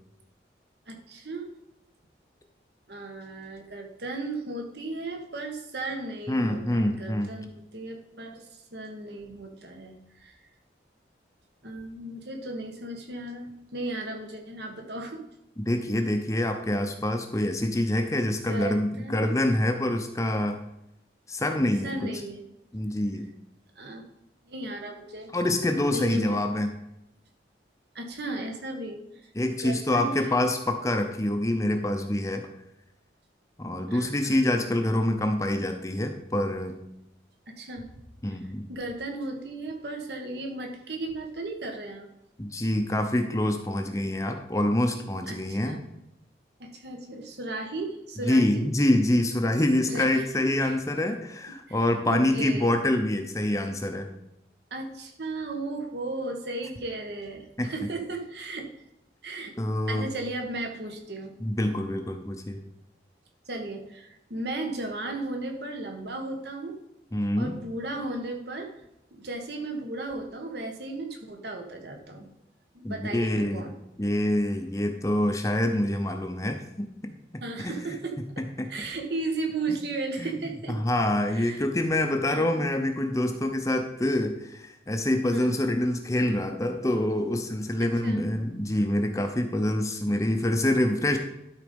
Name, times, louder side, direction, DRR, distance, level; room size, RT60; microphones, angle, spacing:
voice 1, 0.9-1.5 2.9-10.4 11.6-15.2 18.5-19.3 21.8-22.4 23.8-24.0 24.5-25.3 25.9-26.4 27.9-29.3 29.6-30.5 33.9-34.7 37.5-37.9 38.3-38.4 38.7-42.1 45.3-45.8 46.6-48.6 49.8-50.8 51.7-52.7 54.7-58.7 59.2-59.5 59.9-61.3 63.5-66.8 67.4-68.7 69.1-72.3 72.7-73.8 77.4-78.4 78.7-80.8 81.3-81.6 82.3-82.6 85.3-85.6 87.8-88.3, right 2 dB, 65° right, 4 dB, 1.3 m, -35 dB
voice 2, 6.3-7.3 15.6-20.6 21.3-22.1 22.7-23.3 25.3-26.8 29.4-32.5 33.6-36.8 38.2-38.7 42.4-45.8 48.2-54.1 57.6-57.9 59.6-60.1 61.4-62.6 67.1-67.6 72.8-73.7 74.0-77.8 78.6-78.7 80.2-80.3 80.7-91.2, left 1 dB, 15° left, 5 dB, 0.7 m, -26 dB
12.5 x 4.1 x 5.3 m, 0.83 s
head